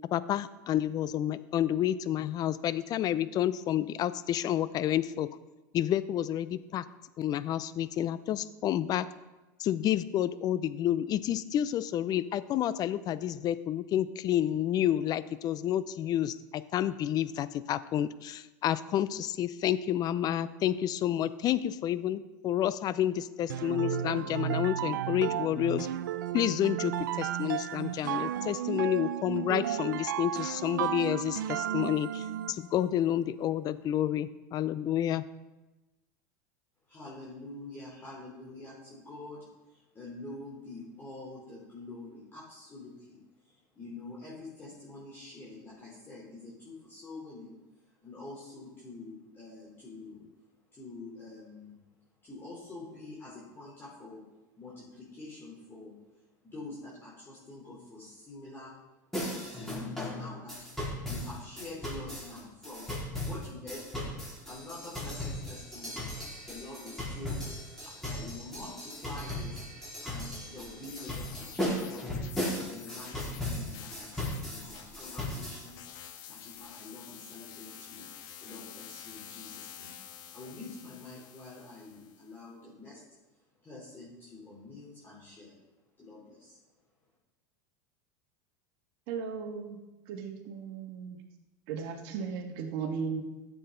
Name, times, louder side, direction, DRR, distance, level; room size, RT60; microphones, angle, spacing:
voice 1, 0.1-5.3 5.7-6.9 7.2-9.1 9.6-25.9 26.3-35.2, left 11 dB, 40° left, 16 dB, 0.5 m, -30 dB
sound 1, 23.5-32.7, right 11 dB, 85° right, 0.4 m, -33 dB
voice 2, 36.9-47.6 48.0-50.2 50.7-51.8 52.2-54.2 54.6-55.9 56.4-58.7 59.2-62.9 63.2-64.1 64.4-67.4 67.8-69.6 70.0-78.1 78.4-83.0 83.3-85.5 86.0-86.6, left 2 dB, 20° left, -7 dB, 3.5 m, -47 dB
sound 2, 59.1-75.7, left 1 dB, 5° left, 4.4 m, -37 dB
sound 3, 70.9-82.3, left 9 dB, 60° left, 1.4 m, -49 dB
voice 3, 89.1-89.7 90.1-91.2 91.7-93.2, right 6 dB, 60° right, 2 dB, 1.9 m, -36 dB
14.0 x 7.7 x 3.8 m, 1.1 s
hypercardioid pair, 105°, 10 cm